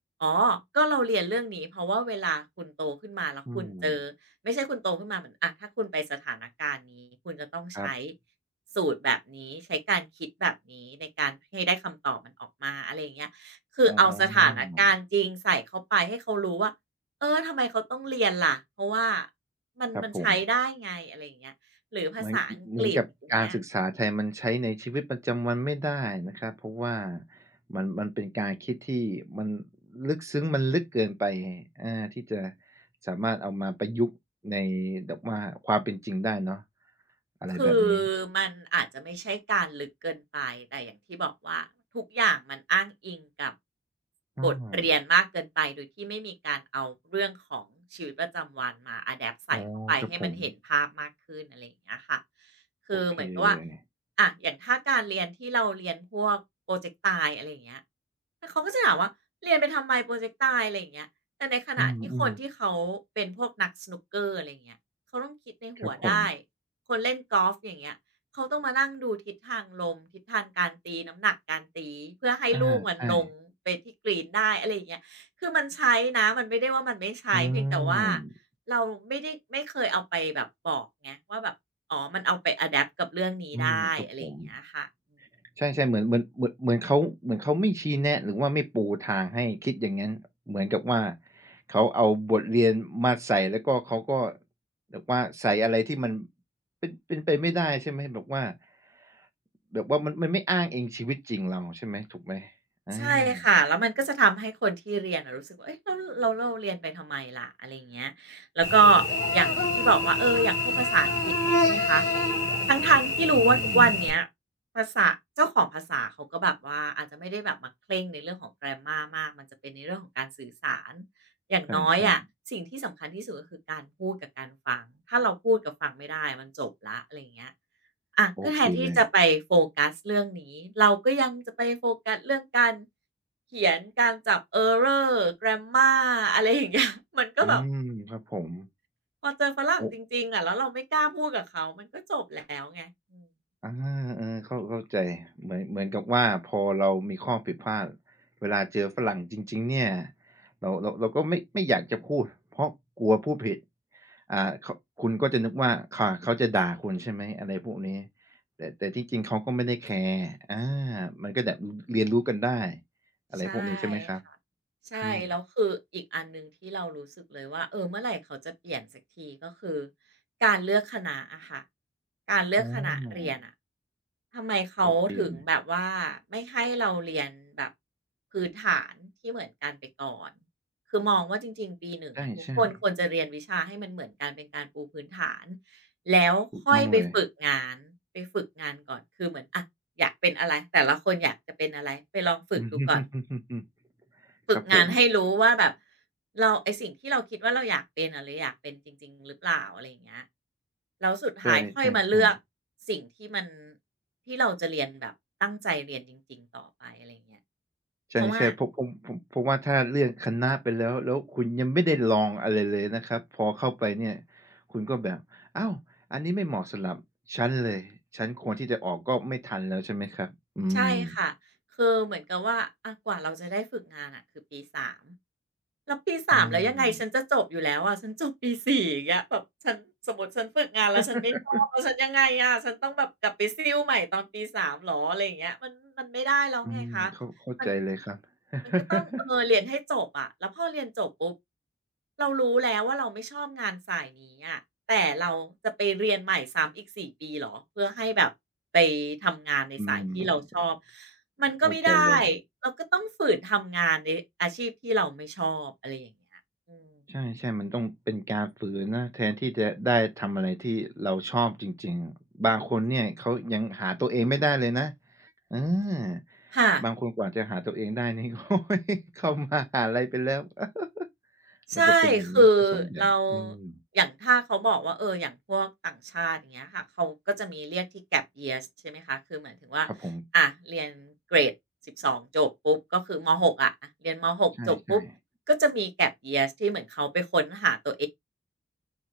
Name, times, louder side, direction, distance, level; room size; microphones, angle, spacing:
voice 1, 0.2-4.1 4.4-8.1 8.8-10.1 10.4-12.2 12.6-16.7 17.2-19.3 19.8-21.5 21.9-23.0 23.4-23.5 37.5-41.6 41.9-43.5 44.4-47.6 48.0-52.2 52.9-53.6 54.2-56.4 56.7-57.8 58.4-59.1 59.4-61.1 61.4-61.9 62.2-64.6 65.1-65.3 65.6-66.4 66.9-67.9 68.4-70.0 70.3-73.4 73.7-73.8 74.0-78.2 78.7-81.5 81.9-84.9 103.0-109.1 109.3-112.0 112.7-114.3 114.7-117.6 117.9-119.3 119.6-121.0 121.5-122.2 122.5-124.8 125.1-127.5 128.2-132.8 133.5-137.6 139.2-142.9 163.4-164.1 164.9-167.1 167.3-168.4 168.6-168.9 169.2-169.9 170.4-171.6 172.3-173.5 174.3-177.7 178.3-180.3 180.9-182.1 182.6-185.6 186.1-187.8 188.1-189.6 190.0-191.3 191.6-192.6 192.9-193.0 194.5-195.7 196.4-200.2 201.0-202.4 202.9-203.7 204.3-205.1 205.4-206.2 206.5-207.2 208.2-208.5 220.7-221.3 221.8-224.2 224.5-224.9 225.9-237.1 237.6-237.7 238.9-241.3 242.2-244.6 244.9-248.3 248.7-251.1 251.4-256.1 256.7-256.8 266.5-266.8 271.7-273.5 273.9-277.8 278.1-279.9 280.3-281.5 282.0-283.7 284.0-285.0 285.5-288.1, right 4 dB, 70° right, 0.9 m, -27 dB
voice 2, 3.5-3.9 7.7-7.9 13.9-14.8 19.9-20.4 22.2-22.4 22.7-23.0 23.3-27.2 27.7-29.6 29.9-32.5 33.0-34.1 34.4-36.6 37.4-38.0 44.4-44.8 49.5-49.9 50.2-50.5 52.9-53.7 61.8-62.3 65.8-66.3 72.5-73.2 77.3-78.3 83.5-83.9 84.2-84.5 85.6-90.2 90.5-94.3 94.9-96.3 96.8-98.5 99.7-102.5 102.9-103.4 113.4-113.9 121.7-122.1 128.4-129.0 137.4-138.7 139.8-139.9 143.6-148.0 148.4-150.1 150.6-153.6 154.0-158.1 158.6-162.8 163.3-164.2 165.0-165.3 172.6-173.3 174.8-175.4 182.1-182.7 186.7-187.1 192.6-193.6 194.7-194.8 201.4-202.3 208.1-214.2 214.7-215.8 216.1-217.0 217.3-220.3 220.6-221.1 226.3-227.0 230.9-231.0 231.3-231.6 236.6-238.2 238.5-239.2 249.8-250.3 251.6-252.3 257.1-262.1 262.4-264.9 265.2-266.2 266.5-271.1 271.7-272.5 272.7-273.7 279.9-280.2 284.6-285.0, right 1 dB, 15° right, 0.6 m, -29 dB
Cricket / Buzz, 108.6-114.1, left 2 dB, 15° left, 2.3 m, -26 dB
4.6 x 2.8 x 3.8 m
head